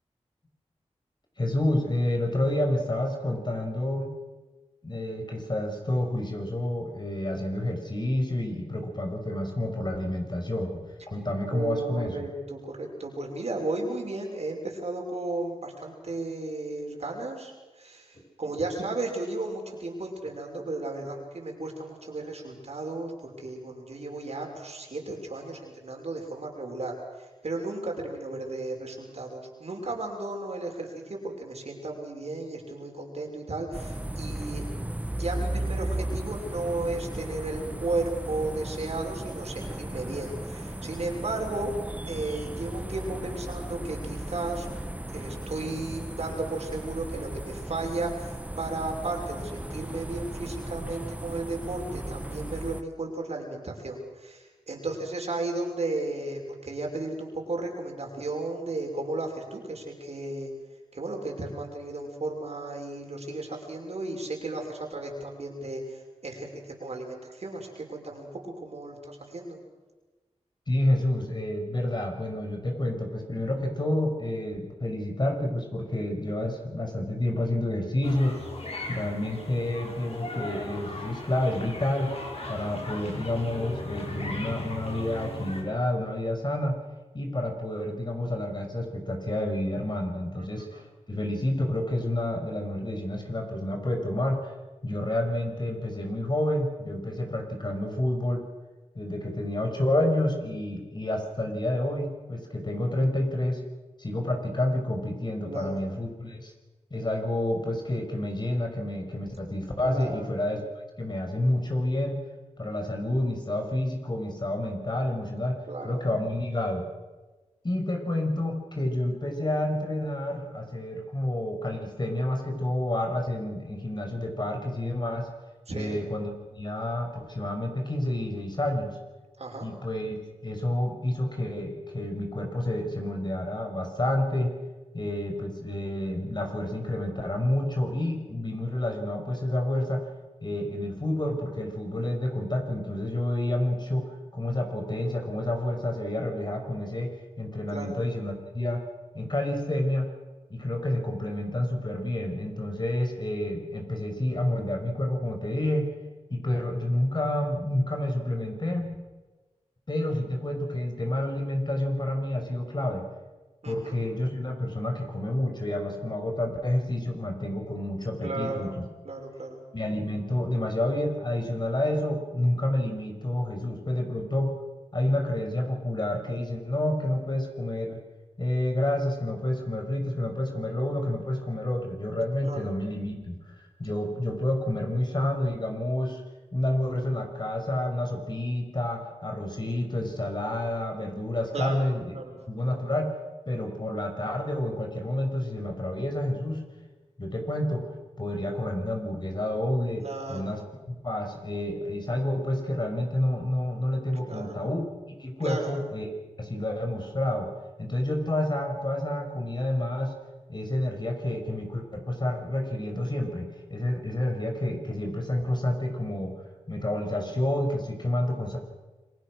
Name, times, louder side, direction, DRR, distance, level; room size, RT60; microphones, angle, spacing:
voice 1, 1.4-4.1 4.8-12.1 70.7-78.4 78.9-82.1 82.5-86.8 87.1-94.5 94.8-98.4 98.9-103.6 104.0-106.5 106.9-110.6 111.0-112.2 112.6-116.9 117.6-125.3 125.7-129.0 129.6-130.2 130.4-134.5 134.9-140.1 140.4-148.8 149.1-150.1 150.5-155.9 156.3-159.0 159.9-163.0 163.6-168.8 169.7-174.5 174.9-178.0 178.4-186.2 186.5-192.1 192.5-193.1 193.5-196.6 197.2-197.8 198.2-200.6 200.9-206.1 206.4-207.5 207.8-210.1 210.5-216.3 216.7-218.6, left 1 dB, 40° left, 3 dB, 6.0 m, -29 dB
voice 2, 11.5-34.6 35.0-41.7 42.1-44.7 45.1-60.5 60.9-69.6 90.4-90.8 105.5-105.8 109.8-110.2 115.7-116.0 125.7-126.0 129.4-129.7 147.7-148.0 163.6-164.0 168.2-168.7 169.0-169.6 182.4-182.6 191.5-191.8 192.1-192.3 200.0-200.5 204.1-204.6 205.4-205.7, right 2 dB, 65° right, 1 dB, 6.2 m, -34 dB
sound 1, 33.7-52.8, right 1 dB, 10° right, 1.2 m, -36 dB
sound 2, 78.0-85.6, left 2 dB, 60° left, 5.8 m, -37 dB
28.5 x 22.5 x 6.5 m, 1.2 s
wide cardioid pair, 65°, 12 cm